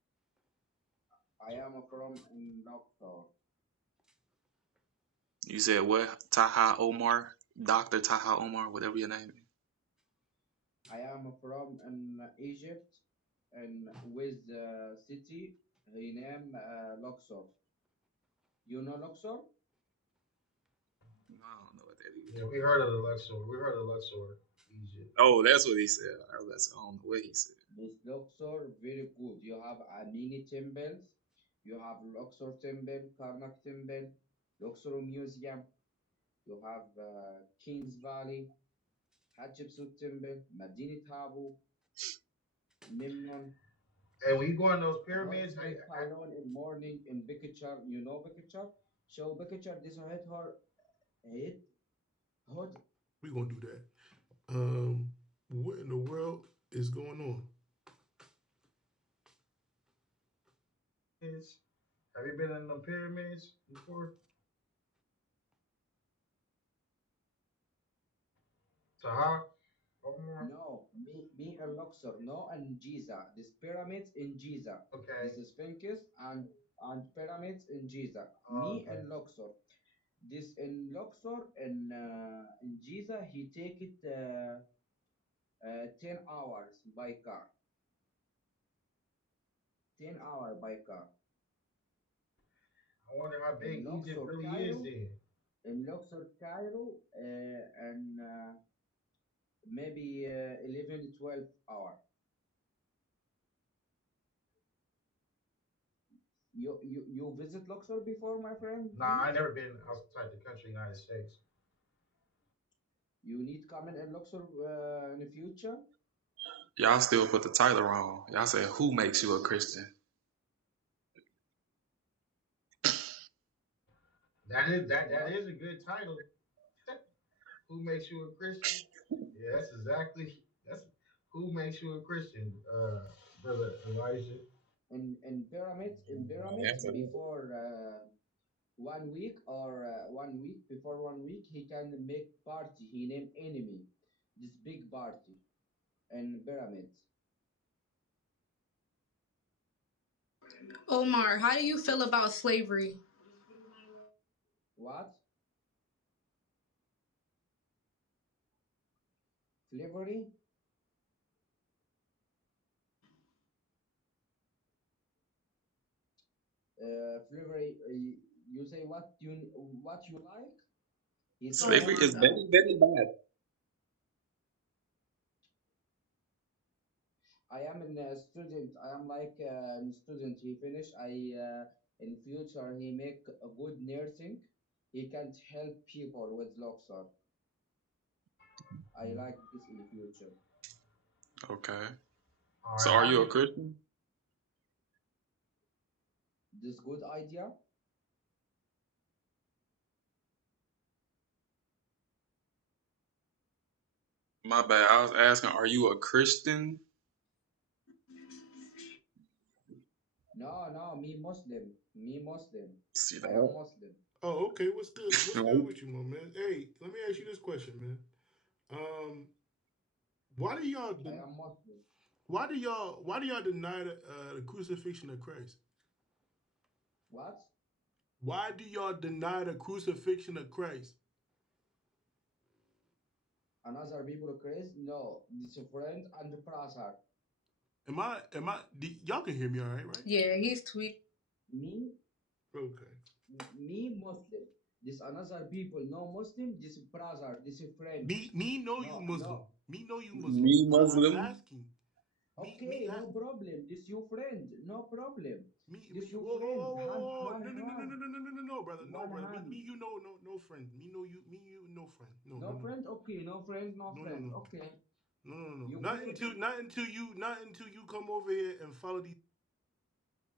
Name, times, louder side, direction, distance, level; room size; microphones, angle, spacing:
voice 1, 1.4-3.2 10.9-12.8 13.5-15.5 15.9-17.4 18.7-19.4 27.7-31.0 31.6-34.1 34.6-35.6 36.5-38.5 39.3-41.5 42.9-43.5 45.2-48.7 49.1-50.5 51.2-51.6 52.5-52.8 70.4-74.8 75.2-76.5 76.8-79.5 80.2-84.6 85.6-87.4 90.0-91.1 93.6-94.9 95.6-98.6 99.6-102.0 106.5-109.2 113.2-115.8 125.1-125.3 134.9-138.1 138.8-143.8 144.4-145.3 146.1-146.9 154.8-155.1 159.7-160.3 166.8-170.5 171.4-172.4 177.2-181.7 182.0-184.4 184.9-187.1 188.9-190.3 196.5-197.5 210.3-212.7 213.2-213.9 221.1-221.8 227.1-227.5 233.6-236.9 241.5-241.9 243.3-244.5 244.8-248.1 248.8-249.4 252.4-255.5 255.9-258.0 258.8-259.6 262.4-264.7 265.7-266.3, equal, 20° left, 0.9 m, -44 dB
voice 2, 5.5-9.3 21.4-21.7 22.0-22.3 25.2-27.4 42.0-42.2 116.4-119.9 122.8-123.3 127.5-127.6 128.6-128.8 129.1-129.3 136.5-137.1 171.6-173.2 188.7-189.1 191.4-191.9 192.8-193.7 204.4-206.8 213.0-213.6 215.1-215.7 250.1-251.3, right 8 dB, 65° right, 0.3 m, -28 dB
voice 3, 22.3-24.3 24.7-25.1 44.2-46.0 61.2-61.5 62.1-64.1 69.0-69.4 70.0-70.4 75.1-75.3 78.5-79.0 93.1-95.1 109.0-111.3 124.5-126.2 126.9-127.0 127.7-128.8 129.3-130.3 130.7-130.8 131.3-134.4 188.5-188.7 192.6-193.3, left 1 dB, 50° left, 1.3 m, -36 dB
voice 4, 53.2-54.2 54.5-55.1 55.5-57.5 57.9-58.0 58.2-58.3 63.7-63.9 214.2-218.0 218.7-219.3 220.3-221.2 222.3-225.5 228.2-230.9 237.9-240.1 242.5-243.0 243.4-243.5 248.0-249.4 249.7-251.7 252.4-253.0 255.7-262.7 263.9-264.4 265.2-269.1, equal, 5° right, 0.5 m, -40 dB
voice 5, 150.4-153.0 153.5-154.1 171.6-172.2 208.1-209.0 240.1-240.9, left 4 dB, 75° left, 0.8 m, -32 dB
6.6 x 2.2 x 2.6 m
head